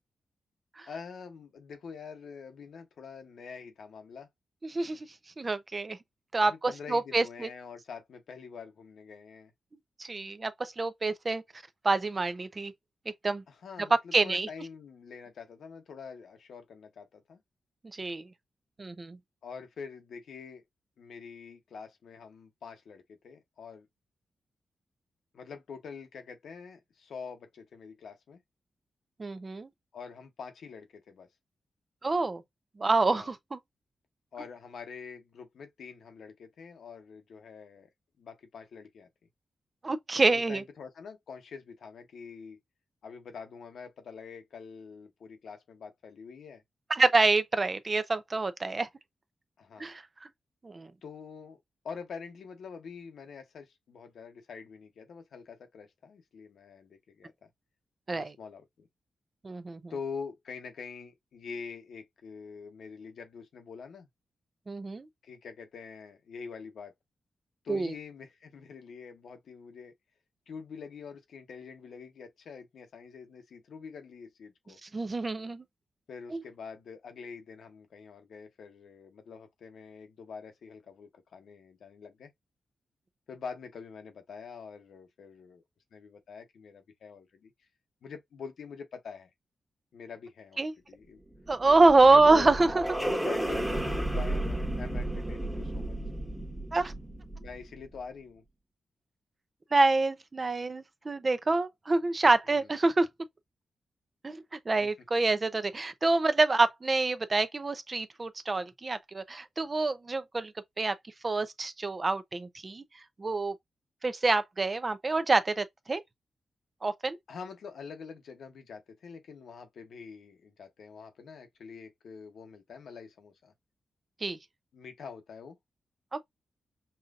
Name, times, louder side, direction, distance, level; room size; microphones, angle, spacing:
voice 1, 0.9-4.3 6.4-9.5 13.5-17.4 19.4-20.6 21.0-23.9 25.3-28.4 29.9-31.3 33.0-33.3 34.3-37.9 38.2-39.1 40.3-42.6 43.0-46.6 49.6-49.9 51.0-51.6 51.8-57.5 58.1-58.9 59.9-64.1 65.2-66.9 67.6-69.9 70.5-74.8 76.1-82.3 83.3-85.6 85.9-87.5 88.0-89.3 89.9-91.2 91.7-91.8 92.0-92.6 93.0-96.0 97.4-98.4 102.5-102.7 104.8-104.9 117.3-123.5 124.7-125.6, left 5 dB, 80° left, 1.0 m, -45 dB
voice 2, 5.4-6.0 6.3-7.5 10.0-11.4 11.8-12.7 13.2-13.4 14.1-14.5 18.0-18.2 18.8-19.2 29.2-29.7 32.0-32.4 32.8-33.6 39.8-40.6 46.9-48.9 49.8-50.0 50.6-50.9 58.1-58.3 59.4-59.9 64.7-65.1 67.7-67.9 74.8-75.6 76.3-76.4 90.6-90.7 91.5-92.7 96.7-96.9 99.7-103.1 104.2-110.5 110.8-110.9 111.2-112.8 113.2-113.5 114.0-116.0 116.8-117.2 124.2-124.4 126.1-126.2, right 3 dB, 35° right, 0.6 m, -26 dB
sound 1, 91.3-97.8, right 1 dB, 5° right, 1.2 m, -33 dB
5.5 x 2.5 x 2.5 m
cardioid pair, 80°, 0 cm